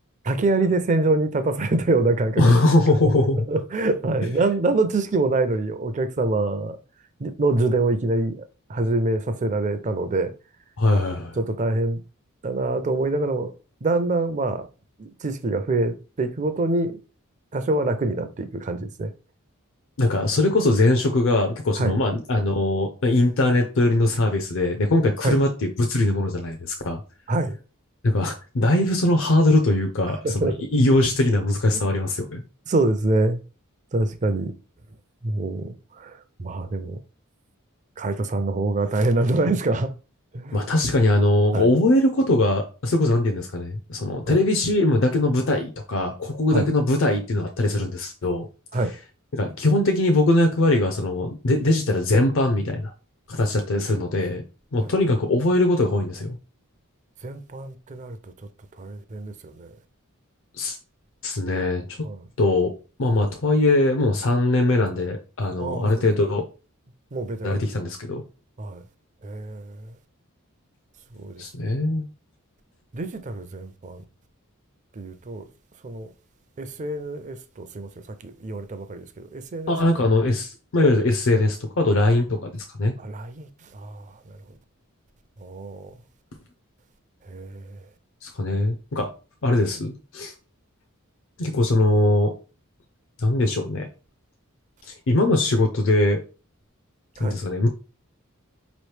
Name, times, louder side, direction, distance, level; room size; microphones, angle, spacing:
voice 1, 0.2-2.5 3.5-6.8 7.2-8.4 8.7-10.3 11.4-12.0 12.4-13.5 13.8-14.7 15.0-17.0 17.5-19.1 21.8-21.9 25.2-25.4 27.3-27.6 30.2-30.6 31.7-31.9 32.7-33.4 33.9-34.5 35.2-37.0 38.0-39.9 40.3-40.6 41.5-41.7 44.3-44.4 46.5-46.7 48.7-48.9 54.8-54.9 57.2-58.2 58.8-59.7 62.0-62.2 65.6-66.1 67.1-67.6 68.6-68.8 69.2-69.9 71.1-71.4 72.9-74.0 74.9-75.5 75.8-76.1 76.6-79.7 81.3-81.4 83.0-84.6 85.4-85.9 87.3-87.8 97.2-97.4, right 2 dB, 35° right, 0.5 m, -25 dB
voice 2, 2.4-3.4 10.8-11.4 20.0-27.0 28.0-32.4 40.5-48.5 49.3-52.9 53.3-54.4 54.7-56.4 60.6-60.8 61.2-62.0 62.4-62.7 63.0-66.5 67.4-68.2 71.4-72.1 79.7-82.9 88.2-89.1 89.4-90.3 91.4-92.3 93.2-93.9 94.9-96.2 97.2-97.7, left 2 dB, 60° left, 0.5 m, -21 dB
4.8 x 3.1 x 3.2 m
head